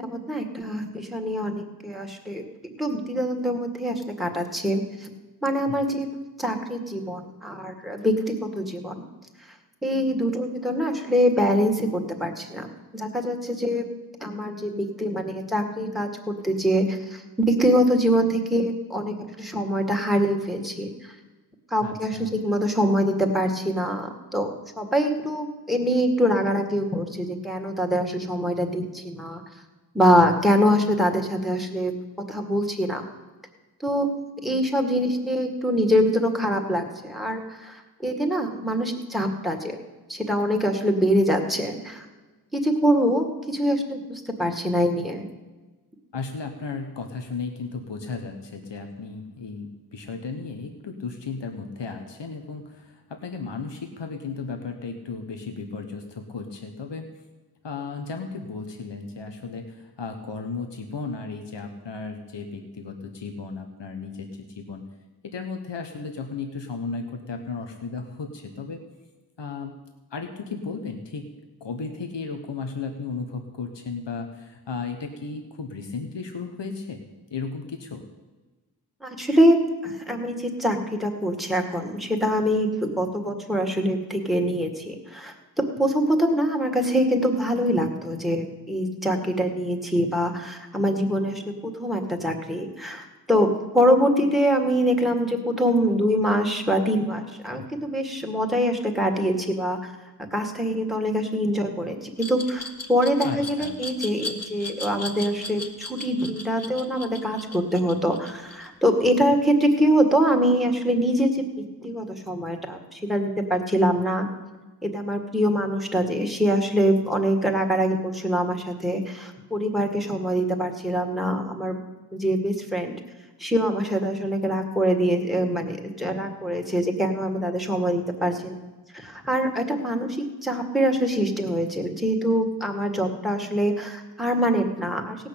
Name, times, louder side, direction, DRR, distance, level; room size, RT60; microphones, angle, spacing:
voice 1, 0.0-5.1 5.4-6.1 6.4-8.9 9.8-13.9 14.2-17.2 17.5-20.9 21.7-24.5 24.8-29.4 29.9-31.9 32.3-33.0 33.8-34.1 34.4-39.8 40.1-42.1 42.5-45.3 79.0-79.6 79.8-93.5 93.7-99.8 100.3-114.3 114.8-121.8 122.1-122.9 123.4-128.5 128.9-130.2 130.4-135.3, equal, ahead, 2 dB, 2.0 m, -24 dB
voice 2, 21.8-22.3 46.1-57.1 57.6-64.9 65.2-68.8 69.4-69.8 70.1-71.3 71.6-77.0 77.3-78.0 103.2-103.8, left 4 dB, 90° left, 4 dB, 1.1 m, -35 dB
Glass, 102.2-109.0, left 2 dB, 35° left, 1.5 m, -36 dB
16.5 x 6.4 x 8.4 m, 1.2 s
wide cardioid pair, 45°, 42 cm